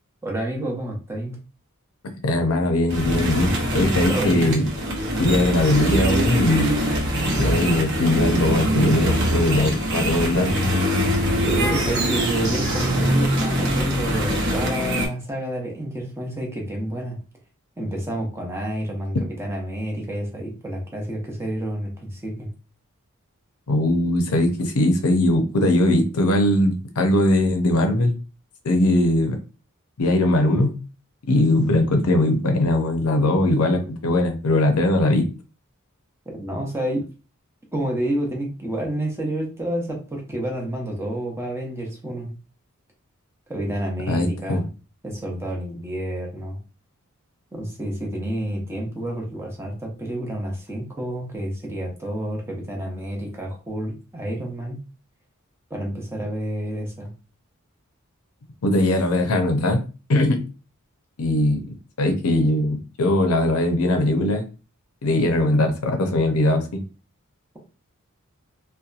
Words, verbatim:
Hola amigo, ¿cómo estáis? Hermano, bien, bien aquí. Hoy sabéis que fui a ver una película hoy y, y ahí estoy mirando más películas sobre la para recomendar. Eh, sé que ayer comenzamos viendo toda la saga de Avengers, pues, sabéis que es bien buena. Empezamos con Iron Man, Capitán América, ya sabéis, por las clásicas que salieron al principio. Uy, ¿sabéis que sí? ¿Sabéis? Yo, puta, yo he visto igual algo de, de Marvel. Sé que vi Iron Man uno y la encontré muy buena, weón. La dos igual la encontré buena, pero la tres no la vi. Pero no, o sea, ahí, como te digo, tenéis que igual es necesario ver todas esas porque van armando todo para Avengers uno. Capitán Ahí está. América, El Soldado del Invierno. Entonces, si tenéis tiempo, igual, porque igual son hartas películas, unas cinco, que sería Thor, Capitán América, Hulk, Iron Man, para empezar a ver esa. Puta, ya la voy a dejar anotar. Y sabéis que yo, yo la otra vez vi una película que te quería recomendar hace rato, se me había olvidado, sí.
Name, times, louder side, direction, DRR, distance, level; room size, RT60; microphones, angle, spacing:
voice 1, 0.2-1.4 4.1-4.5 11.4-17.2 17.8-22.5 36.3-37.0 37.7-42.3 43.5-44.7 45.0-46.6 47.5-54.8 55.7-57.1, right 1 dB, 10° right, -1 dB, 0.7 m, -29 dB
voice 2, 2.2-4.7 5.2-6.9 7.3-10.6 23.7-28.1 28.6-29.4 30.0-30.8 31.3-35.3 44.1-44.6 58.6-59.8 60.1-60.5 61.2-64.4 65.0-66.8, left 1 dB, 85° left, 5 dB, 0.6 m, -20 dB
sound 1, 2.9-15.1, equal, 55° right, 0.8 m, -23 dB
2.7 x 2.1 x 2.4 m, 0.32 s
head